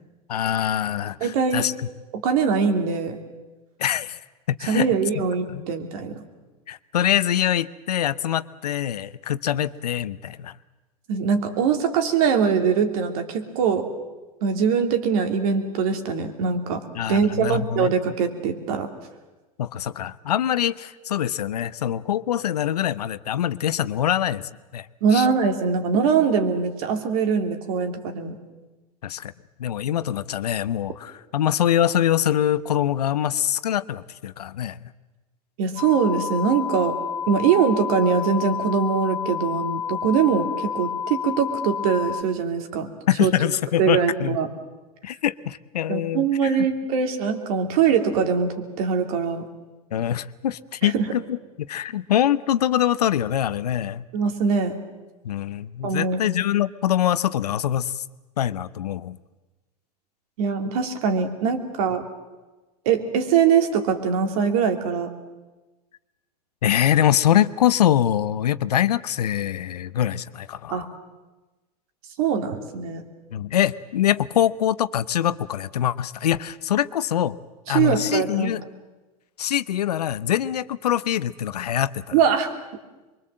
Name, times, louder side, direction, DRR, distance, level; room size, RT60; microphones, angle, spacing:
voice 1, 0.3-1.7 3.8-4.2 4.5-4.9 5.5-5.6 6.7-10.6 16.9-17.9 19.6-24.9 25.1-25.3 29.0-29.3 29.6-34.8 43.1-44.4 45.0-46.7 49.9-51.4 51.7-54.0 55.2-58.0 58.4-59.2 66.6-70.9 73.3-77.4 77.7-78.6 79.4-82.1, left 11 dB, 85° left, 16 dB, 0.8 m, -24 dB
voice 2, 1.2-1.7 2.1-3.2 4.7-6.2 11.1-13.9 14.4-16.8 17.1-18.9 25.0-28.4 35.6-37.0 37.3-42.9 43.2-43.3 43.8-44.5 45.9-49.5 50.8-51.1 54.1-54.7 55.8-56.2 60.4-62.1 62.8-65.1 70.7-70.9 72.2-73.0 77.7-78.5 82.1-82.5, right 6 dB, 65° right, 6 dB, 2.9 m, -22 dB
sound 1, 35.8-42.2, left 7 dB, 65° left, 2.1 m, -30 dB
23.5 x 23.5 x 7.6 m, 1.2 s
hypercardioid pair, 95°, 20 cm